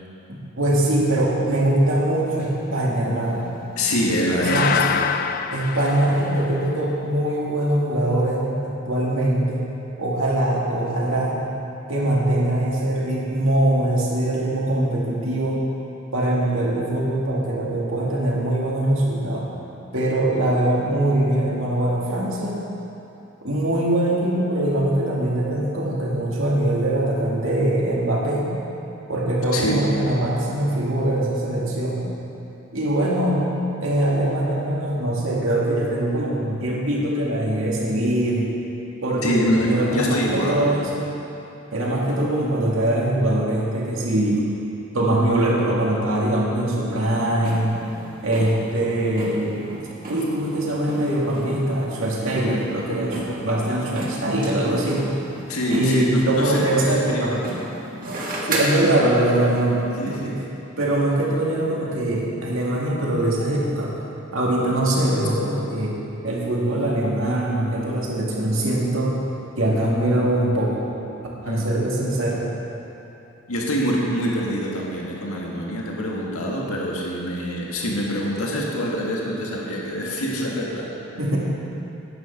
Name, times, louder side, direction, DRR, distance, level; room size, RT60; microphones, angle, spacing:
voice 1, 0.3-3.4 4.5-4.8 5.5-9.6 10.0-11.4 11.9-15.6 16.1-19.5 19.9-22.6 23.4-28.5 29.1-32.1 32.7-33.4 33.8-38.5 39.0-41.1 41.7-44.4 44.9-47.8 48.2-49.7 50.1-55.0 55.7-57.4 58.4-60.3 60.8-63.9 64.3-65.9 66.2-69.2 69.6-70.8 71.4-72.4 81.2-81.4, right 1 dB, 65° right, -4 dB, 2.2 m, -22 dB
voice 2, 3.8-4.9 29.5-29.8 39.2-40.7 55.5-57.4 60.0-60.4 71.5-71.6 73.5-80.9, equal, 80° left, -3 dB, 1.8 m, -25 dB
sound 1, 4.4-6.7, left 8 dB, 40° left, 0.3 m, -26 dB
sound 2, 47.0-59.2 60.1-60.3, right 1 dB, 40° right, 1.9 m, -34 dB
10.5 x 9.5 x 5.9 m, 2.9 s
head